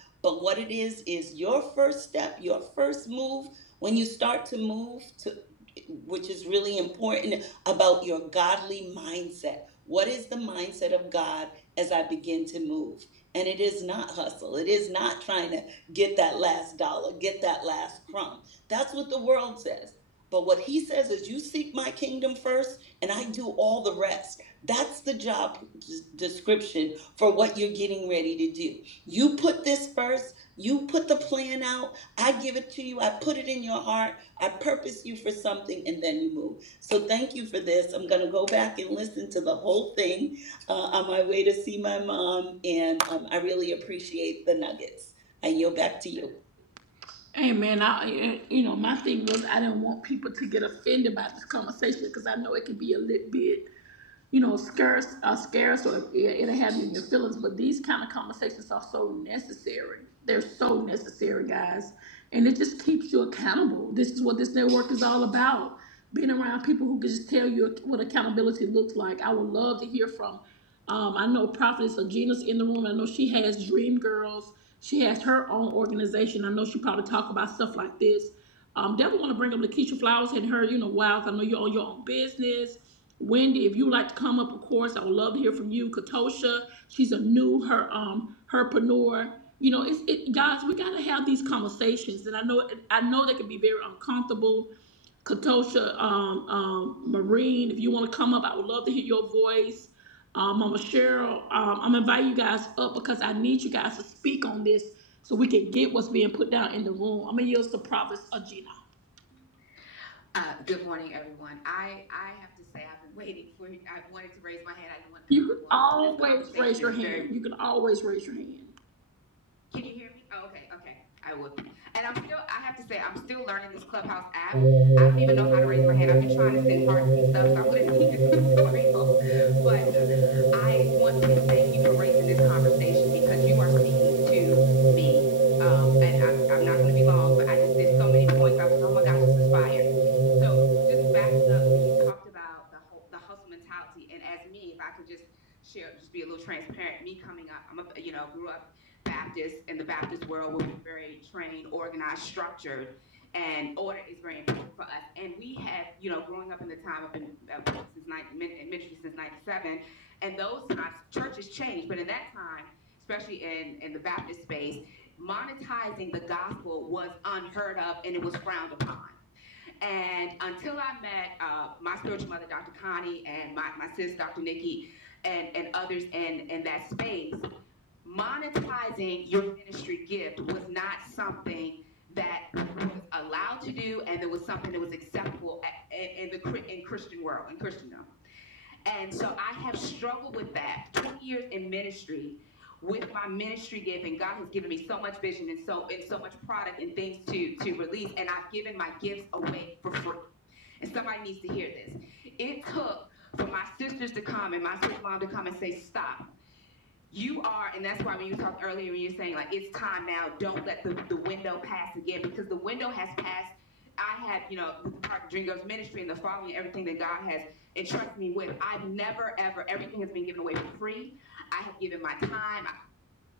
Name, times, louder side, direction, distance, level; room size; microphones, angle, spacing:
voice 1, 0.2-5.4 5.9-9.6 9.9-11.5 11.8-13.0 13.3-18.4 18.7-19.8 20.3-22.8 23.0-25.5 25.8-30.3 30.6-44.9 45.4-46.3, right 3 dB, 30° right, 2.2 m, -28 dB
voice 2, 47.1-53.6 54.3-70.4 70.9-74.5 74.8-78.3 78.8-82.7 83.2-94.6 95.3-99.8 100.3-104.8 105.3-108.8 115.3-118.6, right 2 dB, 85° right, 1.8 m, -26 dB
voice 3, 109.3-112.5 112.7-115.2 115.7-115.8 116.2-117.2 119.7-120.9 121.2-121.5 121.8-124.6 125.0-134.6 134.9-135.2 135.6-145.2 145.6-148.6 149.0-152.8 153.3-162.7 163.1-177.4 178.0-181.7 182.1-192.3 192.6-200.2 200.5-206.1 207.1-213.4 214.0-217.4 217.8-222.7, left 2 dB, 55° left, 4.2 m, -35 dB
sound 1, 124.5-142.1, right 4 dB, 55° right, 0.7 m, -21 dB
20.0 x 11.0 x 4.2 m
head